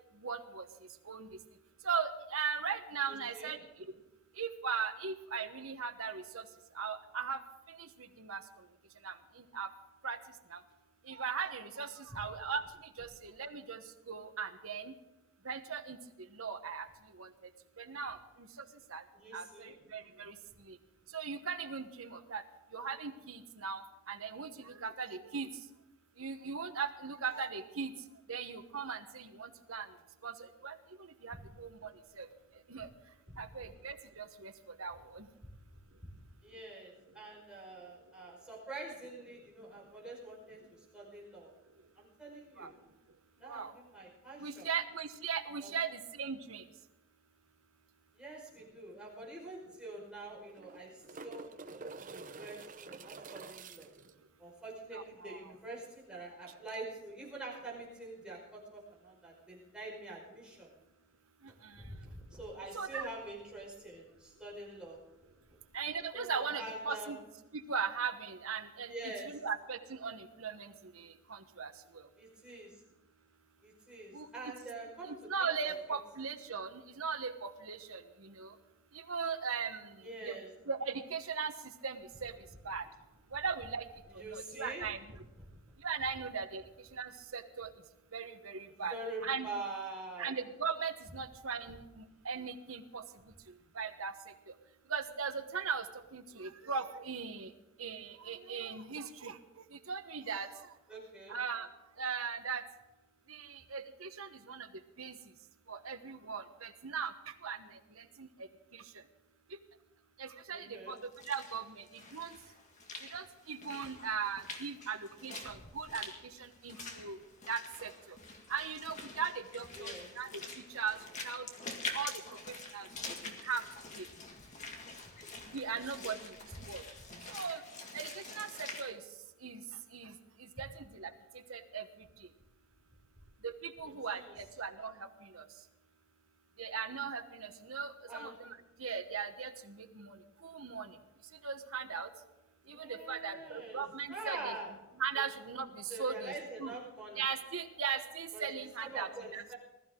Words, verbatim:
what was his own this thing. So uh, right now, I said if if, uh, if I really have that resources, I'll, I have finished reading mass communication. I'm in, I've practiced now. If I had the resources, I will actually just say, let me just go and then venture into the law I actually wanted to. But now resources are, You are very, see, very, very slim. So you can't even dream of that. You're having kids now, and then once you look after the kids, you you won't have to look after the kids. Then you come and say you want to go and sponsor. Well, even if you have the whole money, self, I beg, let it just rest for that one. yes, and uh, uh, surprisingly, you know, I've always wanted to study law. I'm telling Wow, you, that has wow. been my We passion. share, we share, we share the same dreams. Yes, we do. Uh, but even till now, you know, I still regret not studying law. Unfortunately, the university that I applied to, even after meeting their cutoff and all that, they denied me admission. So I So still that have interest in studying law. And you know, those are So, one of the and um, causes people are having, and, and it's really yes, affecting unemployment in the country as well. it is. It is. Well, And it's uh, come it's to not think only of it, population, it's not only population, you know. Even um the, yes, the educational system itself is bad. Whether we like it or you not, you and I see, know. You and I know that the educational sector is very, very bad. very And and the bad. government is not trying anything possible to revive that sector. Because there was a time I was talking to a prof in in, in, in history. He told me that uh, Okay. uh, that the education is one of the basis for everyone, but now people are neglecting education. People, especially the, go- Okay. the federal government, they don't they don't even uh, give allocation, good allocation into that sector. And you know, without the doctors, Yes. without the teachers, without all the professionals we have today, we are nobody in this world. So educational sector is is is is getting dilapidated every day. The people who It are there too is. are not helping us. They are not helping us. You know, some of them Um. are there. They are there to make money, cool money. You see those handouts. Even the fact that the Yes. government said the Ah. handouts should not be They sold in realize school, enough they money, are still they are still but selling some of handouts in them that school.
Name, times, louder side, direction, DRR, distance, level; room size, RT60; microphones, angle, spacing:
voice 1, 0.2-0.7 1.1-1.3 1.8-3.6 4.4-6.4 6.7-7.4 7.7-7.9 8.2-8.4 9.0-9.7 10.0-10.2 10.5-10.6 11.1-12.6 13.0-14.9 15.4-16.0 16.3-16.9 17.2-17.3 17.8-18.2 18.6-19.0 19.3-20.3 20.7-20.8 21.1-22.4 22.7-25.5 26.2-27.9 28.3-29.9 30.2-30.3 30.6-31.9 32.2-32.3 32.7-32.9 33.4-34.5 34.8-35.3 42.6-42.7 43.5-43.7 44.4-46.6 54.9-55.5 61.6-61.8 62.7-63.1 65.7-67.2 67.5-72.1 74.1-74.5 75.0-78.6 78.9-80.0 80.2-80.4 80.7-81.5 81.8-82.3 82.6-82.9 83.3-83.9 84.1-85.0 85.8-86.6 86.9-87.7 88.1-88.9 89.2-89.5 90.2-93.0 93.7-94.1 94.9-95.9 96.1-97.5 97.8-99.4 99.7-100.5 101.3-101.7 102.0-102.6 103.3-104.7 105.0-105.1 105.7-107.6 108.0-108.3 108.7-108.8 109.5-109.6 110.2-111.0 111.3-112.4 113.0-116.1 116.4-117.2 117.5-117.9 118.5-120.4 120.7-121.0 121.2-121.5 121.9-122.2 122.5-122.9 123.2-123.6 123.9-124.1 125.5-126.3 126.7-126.8 127.3-127.6 127.9-129.0 129.4-129.6 129.9-130.1 130.4-131.1 131.5-131.9 133.4-135.1 135.3-135.4 136.6-140.1 140.4-140.9 141.4-142.1 142.7-144.5 145.0-146.7 147.2-149.4, right 6 dB, 80° right, 8 dB, 1.2 m, -39 dB
voice 2, 3.0-3.5 12.1-12.2 19.1-19.7 31.3-31.4 33.3-33.4 36.4-41.5 42.0-42.7 43.4-44.7 45.6-45.7 48.1-53.9 54.4-60.7 61.8-65.0 66.1-67.2 68.9-69.3 72.2-72.8 73.6-75.1 75.6-75.7 80.0-80.5 84.1-84.8 88.7-90.3 100.9-101.4 110.5-111.0 119.7-120.1 125.7-126.2 133.8-134.3 138.1-138.3 142.6-143.8 144.1-144.7 145.1-145.2 145.9-147.2 148.3-148.5 148.8-149.6, right 2 dB, 5° right, -5 dB, 5.1 m, -46 dB
sound 1, 48.9-49.0 49.3-49.4 50.4-54.1 56.7-56.8, right 4 dB, 40° right, 0.8 m, -48 dB
Walk footsteps / Splash splatter, 111.0-128.8, left 3 dB, 35° left, 2.0 m, -46 dB
20.0 x 13.5 x 3.8 m, 0.98 s
head